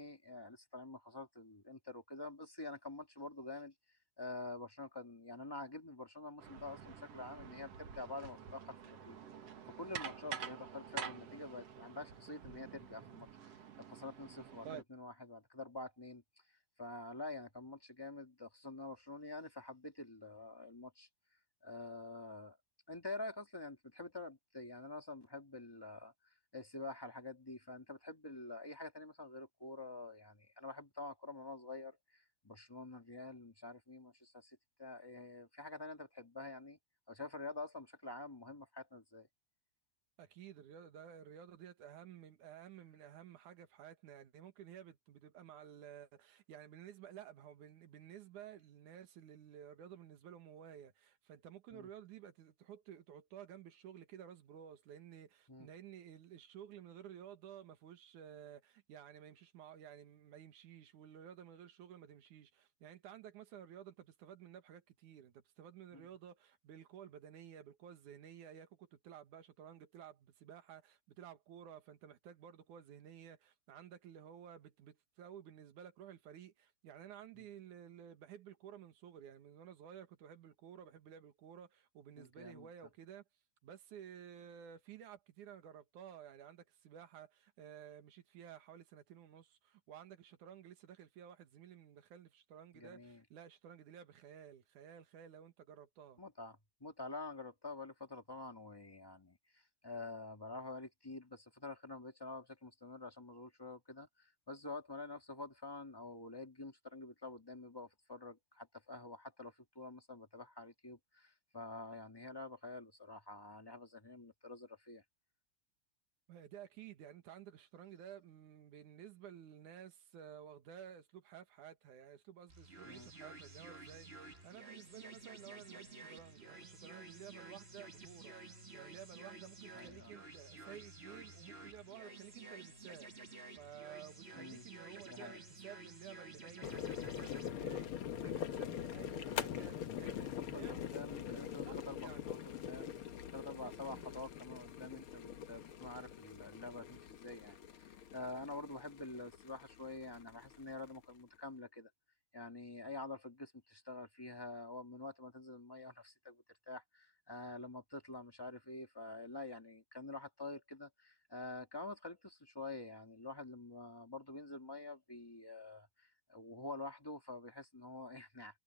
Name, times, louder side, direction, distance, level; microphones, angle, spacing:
voice 1, 0.0-3.7 4.2-9.2 9.8-13.3 13.8-16.2 16.8-21.1 21.6-22.6 22.9-26.1 26.5-36.8 37.1-39.3 51.7-51.9 55.5-55.7 65.9-66.0 77.4-77.5 82.2-82.7 92.7-93.2 96.2-115.0 122.8-123.1 129.7-130.1 134.3-134.6 135.1-135.4 140.5-142.9 143.3-151.9 152.3-168.6, left 2 dB, 10° left, 1.1 m, -47 dB
sound 1, 6.4-14.8, right 7 dB, 55° right, 2.5 m, -48 dB
voice 2, 40.2-83.2 83.6-96.2 116.3-140.8 141.3-142.2 143.6-144.1, right 9 dB, 75° right, 3.0 m, -54 dB
sound 2, 122.5-137.5, right 3 dB, 25° right, 1.7 m, -53 dB
sound 3, 136.6-151.1, left 9 dB, 60° left, 1.4 m, -44 dB
omnidirectional pair, 3.5 m